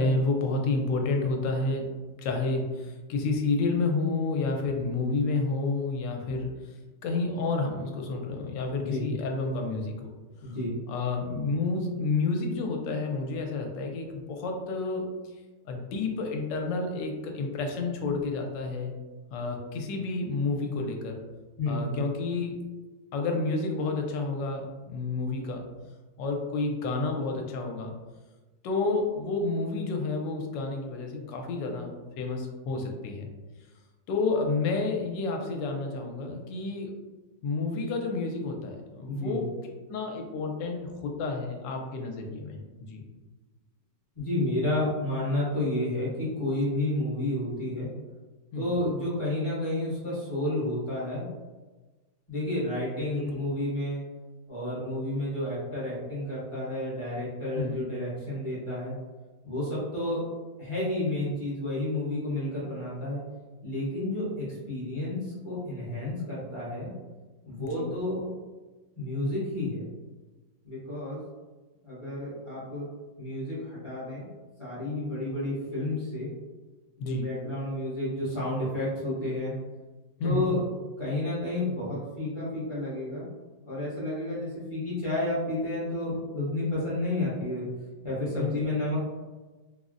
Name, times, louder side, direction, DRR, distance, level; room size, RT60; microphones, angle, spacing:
voice 1, 0.0-1.9 2.2-6.5 7.0-10.1 10.9-15.0 15.6-18.9 19.3-21.2 21.7-22.5 23.1-25.6 26.2-27.9 28.6-33.2 34.1-36.9 37.4-39.5 39.9-43.1 48.5-48.7 53.1-53.4 57.5-57.8 67.6-67.8 77.0-77.3 80.2-80.6 88.3-88.6, left 3 dB, 75° left, 2 dB, 1.2 m, -30 dB
voice 2, 8.8-9.1 10.4-10.8 21.6-21.9 39.1-39.4 44.2-47.9 48.5-51.2 52.3-54.0 54.5-58.9 59.4-60.2 60.6-63.2 63.6-66.9 67.4-68.2 69.0-69.9 70.6-71.2 71.8-72.9 73.2-74.3 74.6-76.3 77.0-79.5 80.2-80.6 81.0-83.2 83.6-87.7 88.0-89.0, left 1 dB, 30° left, -8 dB, 0.6 m, -31 dB
3.8 x 2.0 x 2.4 m, 1.2 s
omnidirectional pair, 2.0 m